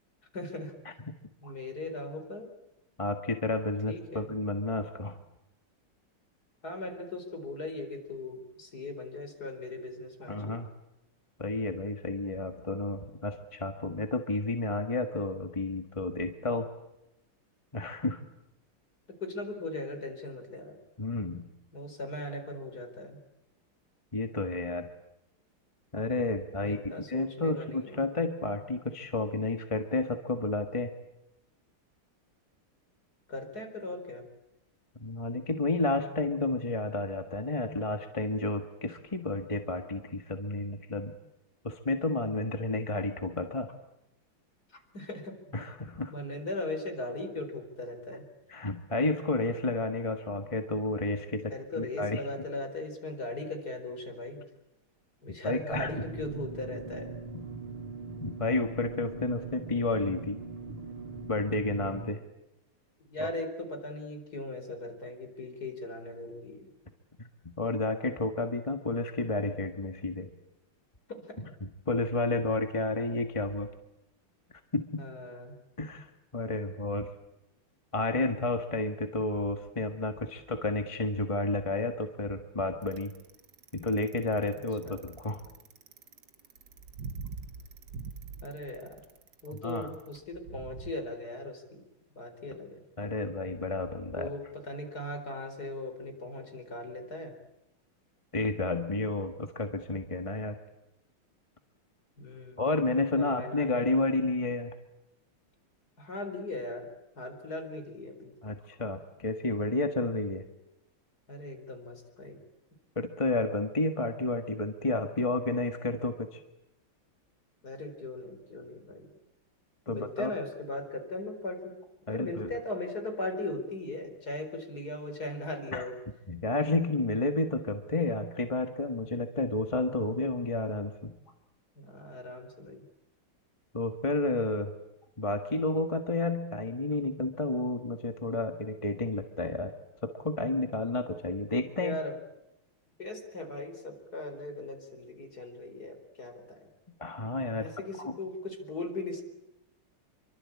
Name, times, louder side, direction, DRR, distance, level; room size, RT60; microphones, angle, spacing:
voice 1, 0.3-0.7 1.4-2.5 3.9-4.3 6.6-10.6 19.2-20.8 21.7-23.2 26.6-28.0 33.3-34.2 44.7-45.4 46.1-48.2 51.5-54.4 55.2-57.1 63.0-66.7 71.2-71.4 75.0-75.5 84.9-85.0 88.4-89.0 89.4-91.8 92.1-92.8 94.2-97.3 102.2-102.7 103.1-103.9 106.0-106.9 107.2-108.3 111.3-112.4 117.6-119.1 119.9-121.7 122.1-125.9 131.8-132.8 141.8-142.2 143.0-146.7 147.6-149.2, left 2 dB, 45° left, 6 dB, 4.9 m, -38 dB
voice 2, 3.0-5.2 10.3-10.7 11.4-16.6 17.7-18.2 21.0-21.5 24.1-24.9 25.9-26.8 27.1-30.9 35.0-41.1 41.6-43.7 45.5-46.1 48.5-52.2 55.3-55.9 57.3-57.5 58.2-60.4 61.3-62.2 63.2-63.3 67.4-70.3 71.9-73.7 74.7-75.0 75.8-76.1 76.3-77.1 77.9-83.1 83.7-85.4 89.6-89.9 93.0-94.3 98.3-100.6 102.6-104.7 108.4-110.5 112.9-116.4 119.9-120.3 122.1-122.5 125.7-125.9 126.3-131.1 133.7-134.7 135.2-139.7 140.0-142.0 147.0-147.7 148.0-148.1, left 2 dB, 15° left, 6 dB, 1.5 m, -31 dB
sound 1, 55.7-62.1, right 4 dB, 85° right, 4.2 m, -41 dB
Bicycle, 82.8-90.9, right 5 dB, 60° right, 2.0 m, -44 dB
27.5 x 24.0 x 8.7 m, 0.89 s
omnidirectional pair, 2.3 m